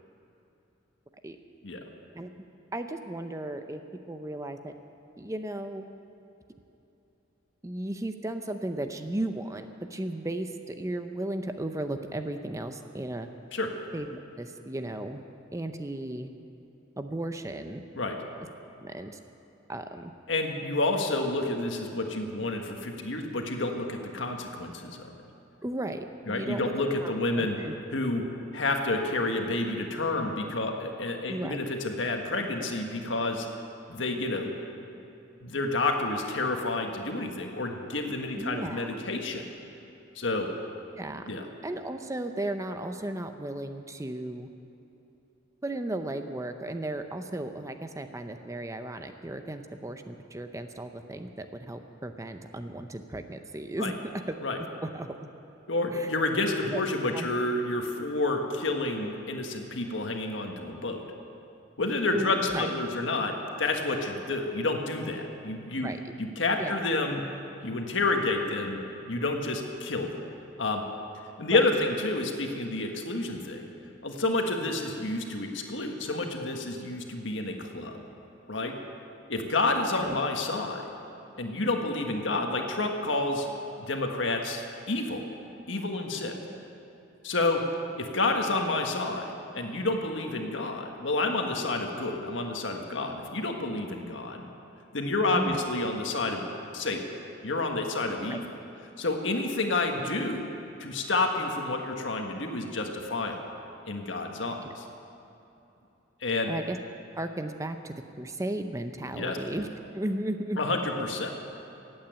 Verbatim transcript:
Right. Yeah. And I just wonder if people realize that, you know, y- he's done something that you want, but you've based, you're willing to overlook everything else in a favor of Sure. this, you know, anti abortion Right. statement. Um, And you also look at this as what you wanted for fifty years, but you don't look at the consequences of it. right. You Right? You don't don't look at the look at the women consequences. who have to carry a baby to term because, even Right. if it's a bad pregnancy, because they, you know, their doctor is terrified to do anything or give them any kind of Yeah. medication. So, Yeah. yeah, And also, they're not also not willing to put in the legwork. And they're also, well, I guess I find this very ironic. You're against abortion, but you're against all the things that would help prevent unwanted pregnancies right, as right. well. Or you're against That's abortion, but not- you're you're for killing innocent people hanging onto a boat. Whether they're drug right, smugglers or not, that's what you do. You don't do that. You you right. you capture Yeah, them, you interrogate them, you don't just kill them. Um, and the other right. thing too is speaking of the exclusion thing. uh, So much of this is used to exclude. So much of this is used to be in a club, right? If God is on my side and you don't believe in God, like Trump calls Democrats evil, evil and sick. So if God is on my side and you don't believe in God, well, I'm on the side of good. I'm on the side of God. If you don't believe in God, then you're obviously on the side of Satan. You're on the side of evil. So anything I do to stop you from what you're trying to do is justifiable in God's eyes. And I And guess it harkens back to the crusade yes, mentality. one hundred percent.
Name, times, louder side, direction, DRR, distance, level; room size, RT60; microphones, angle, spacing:
voice 1, 2.7-3.8 4.1-4.7 5.2-5.8 7.6-13.3 13.9-15.2 15.5-16.3 17.0-17.8 18.8-19.2 19.7-20.1 25.6-26.7 27.4-27.7 31.3-31.6 38.3-38.9 41.0-41.2 41.6-44.5 45.6-53.9 54.3-54.4 54.9-55.2 55.9-56.1 56.7-56.8 57.1-57.3 62.1-62.7 65.8-66.1 66.6-66.7 71.5-71.6 79.9-80.2 95.3-95.6 98.3-98.4 104.6-104.7 106.5-106.8 107.1-109.7 109.9-110.6, right 1 dB, 15° right, 7 dB, 0.6 m, -35 dB
voice 2, 20.3-25.1 26.3-27.6 27.9-28.3 28.5-33.5 33.9-34.5 35.4-39.4 40.1-40.5 41.3-41.4 53.8-53.9 54.4-54.6 55.7-61.0 61.8-63.3 63.6-65.9 66.2-67.2 67.6-68.8 69.0-70.2 70.6-70.8 71.4-73.7 74.0-78.0 78.5-78.7 79.3-80.9 81.4-83.5 83.8-85.2 85.7-86.3 87.2-87.6 88.0-94.5 94.9-96.5 96.7-97.0 97.4-98.4 99.0-103.4 103.9-104.9 106.2-106.5 109.1-109.4 110.6-111.3, left 2 dB, 75° left, 3 dB, 1.5 m, -29 dB
15.5 x 8.8 x 9.0 m, 2.9 s
head